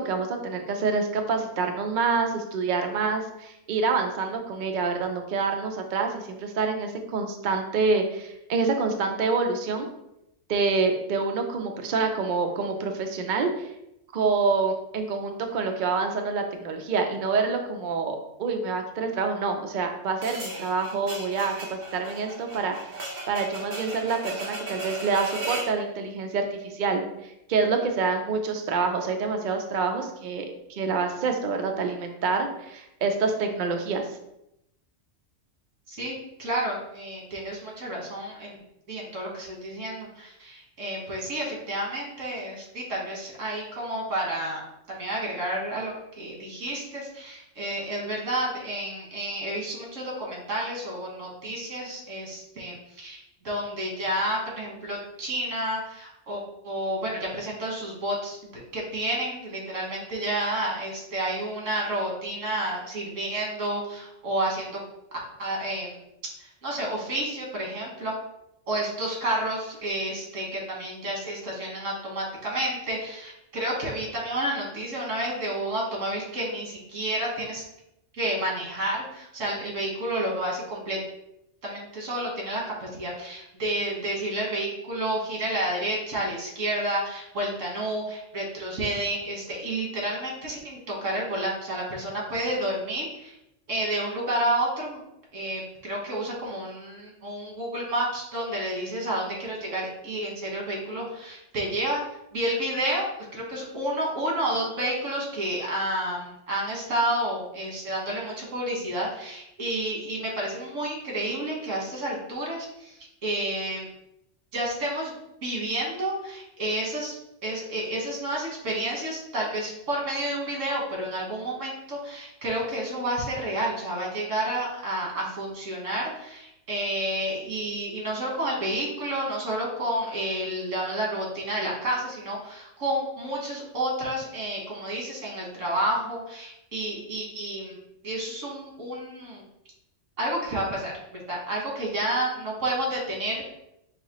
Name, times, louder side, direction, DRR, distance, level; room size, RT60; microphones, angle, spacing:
voice 1, 0.0-9.9 10.5-13.7 14.1-22.8 23.3-34.0, right 4 dB, 55° right, 4 dB, 0.5 m, -27 dB
sound 1, 20.2-25.8, right 2 dB, 40° right, 1.0 m, -36 dB
voice 2, 35.9-38.6 38.9-44.6 44.9-64.8 65.4-66.0 66.4-68.2 68.7-77.6 78.2-81.0 81.6-93.4 93.7-95.0 95.3-102.0 102.3-113.9 114.5-115.1 115.4-117.2 117.4-137.8 138.0-139.4 140.2-143.4, right 1 dB, 80° right, -2 dB, 1.7 m, -30 dB
5.7 x 2.7 x 3.0 m, 0.83 s
omnidirectional pair, 1.3 m